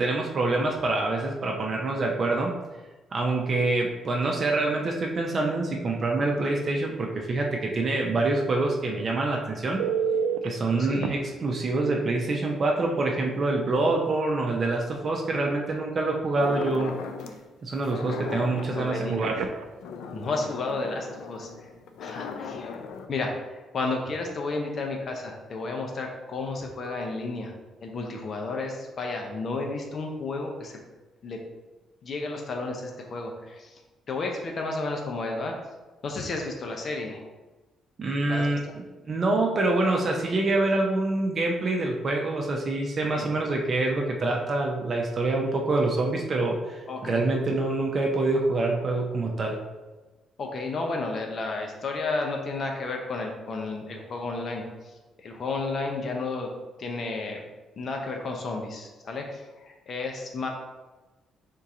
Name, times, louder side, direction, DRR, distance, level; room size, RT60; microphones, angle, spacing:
voice 1, 0.0-2.5 3.1-9.8 10.4-17.0 17.6-19.4 38.0-38.6 39.0-46.8 47.1-49.6, right 2 dB, 45° right, 0 dB, 0.6 m, -26 dB
Telephone, 9.8-10.5 11.0-11.1 12.9-13.0 13.4-13.6 18.9-19.7 26.8-27.0, right 7 dB, 90° right, 0.3 m, -29 dB
voice 2, 10.8-11.1 18.7-19.3 20.1-21.7 22.0-27.5 27.8-30.8 31.2-31.4 32.0-33.8 34.1-35.6 36.0-37.2 38.3-38.5 43.1-43.3 46.9-47.2 50.4-56.5 56.8-57.4 57.8-60.5, left 3 dB, 50° left, 2 dB, 0.7 m, -32 dB
sound 1, 16.4-17.4 17.8-23.1, left 5 dB, 80° left, 0.4 m, -38 dB
3.7 x 2.8 x 4.8 m, 1.2 s
cardioid pair, 90°, 0 cm